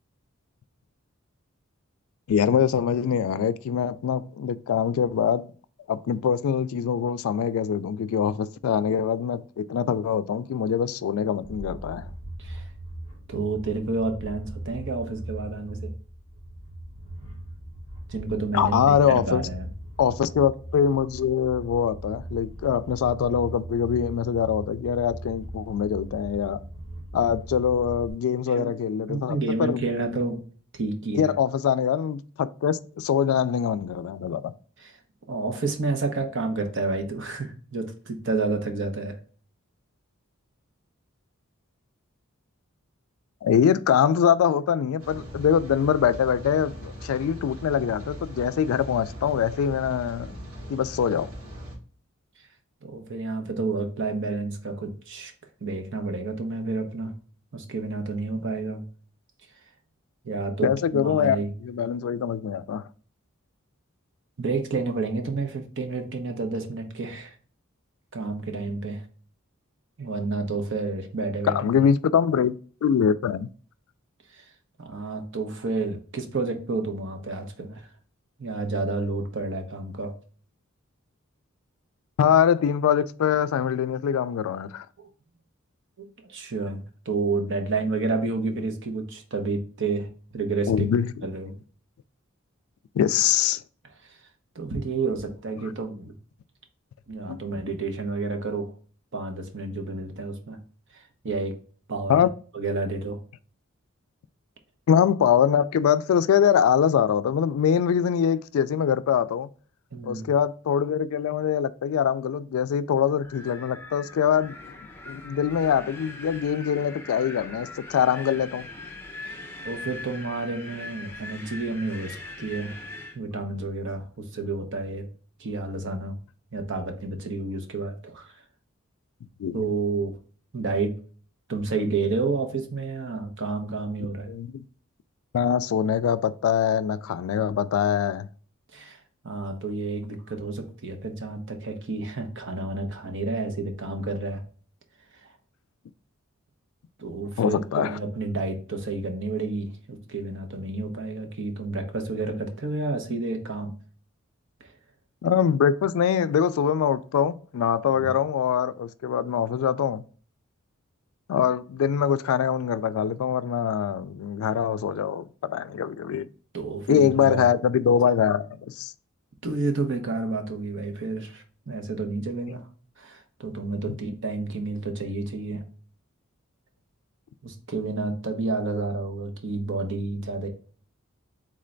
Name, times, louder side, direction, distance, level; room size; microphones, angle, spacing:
voice 1, 2.3-5.5 5.9-12.0 18.5-19.4 20.0-26.6 27.1-29.8 31.1-34.5 43.4-50.3 50.7-51.3 60.6-61.4 61.6-62.8 71.5-73.5 82.2-84.9 90.7-91.1 92.9-93.6 97.3-97.4 102.1-102.3 104.9-109.5 110.0-114.6 115.1-118.7 129.4-129.6 134.3-134.6 135.3-138.3 147.4-148.0 155.2-160.0 161.3-166.3 166.9-168.9, left 8 dB, 75° left, 0.3 m, -23 dB
sound 1, 11.4-28.1, right 1 dB, 30° right, 1.3 m, -39 dB
voice 2, 13.3-15.9 18.1-19.7 28.5-28.7 29.1-30.4 30.7-31.3 34.8-34.9 35.3-39.2 52.8-55.3 55.6-57.1 57.5-58.8 60.2-61.5 64.4-67.4 68.1-69.0 70.0-71.6 74.3-74.4 74.8-77.9 78.4-80.1 85.0-85.1 86.0-90.1 90.3-90.9 91.2-91.6 94.0-94.2 94.5-96.1 97.1-98.7 99.1-100.6 100.9-101.5 101.9-102.1 102.5-103.2 109.9-110.3 119.2-119.4 119.6-122.8 123.1-124.1 124.3-125.1 125.4-126.2 126.5-128.4 129.5-130.1 130.5-130.9 131.5-134.3 138.7-144.4 145.2-145.3 147.0-153.7 154.6-154.7 158.0-158.1 166.5-167.5 169.4-172.7 173.0-175.6 177.4-180.5, right 3 dB, 60° right, 0.9 m, -30 dB
Rain, 45.0-51.8, equal, 85° right, 1.9 m, -40 dB
Wind, 113.2-123.2, left 2 dB, 10° left, 0.6 m, -41 dB
3.7 x 3.2 x 3.8 m
head